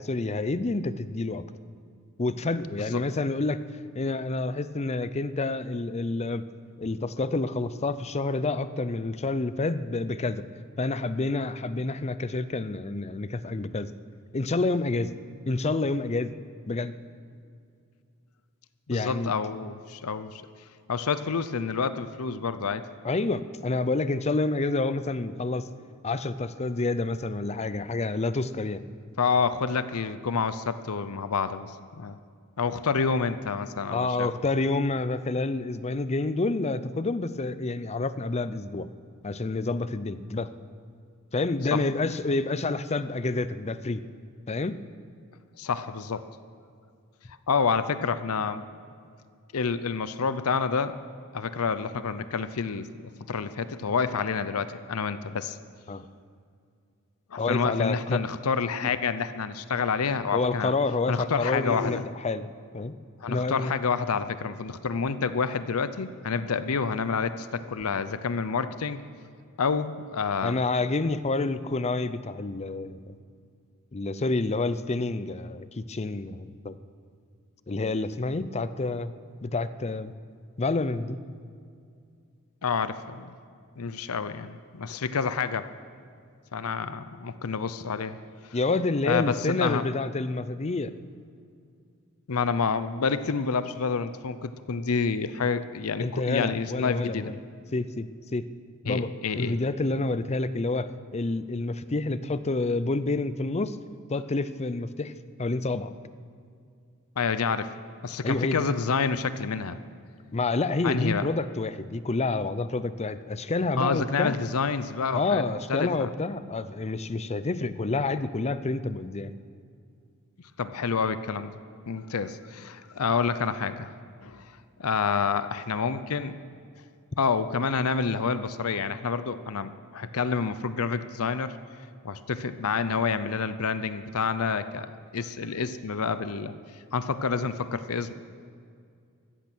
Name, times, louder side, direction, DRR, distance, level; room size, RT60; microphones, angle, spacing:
voice 1, 0.0-1.4 2.2-3.6 3.9-6.4 6.8-10.4 10.8-13.9 14.3-15.1 15.5-16.3 16.7-16.9 18.9-19.3 23.0-25.7 26.0-28.8 33.9-38.9 39.2-40.5 41.3-44.0 44.5-44.8 55.9-56.1 57.4-58.2 58.8-58.9 60.3-63.0 63.3-63.7 70.4-73.2 73.9-76.8 77.7-79.1 79.4-80.1 80.6-81.2 88.5-90.9 96.0-97.4 97.7-98.5 98.9-103.8 104.1-105.1 105.4-105.9 108.2-108.6 110.3-114.3 115.1-119.3, left 3 dB, 30° left, 13 dB, 0.5 m, -28 dB
voice 2, 18.9-20.5 20.9-22.8 29.2-32.2 32.6-34.3 45.6-46.3 47.5-48.7 49.5-50.9 51.3-52.9 53.3-55.6 57.3-60.7 61.1-62.0 63.2-69.0 69.6-70.6 82.6-83.4 83.8-85.7 86.5-88.2 88.4-88.6 89.0-89.9 92.3-97.3 98.9-99.6 107.2-107.7 108.0-109.8 110.8-111.3 113.8-115.4 115.7-116.1 120.6-121.6 121.9-123.9 124.2-124.4 124.8-126.4 127.2-131.5 132.0-136.5 136.9-138.1, left 5 dB, 75° left, 13 dB, 0.6 m, -28 dB
15.5 x 14.0 x 6.2 m, 2.3 s
head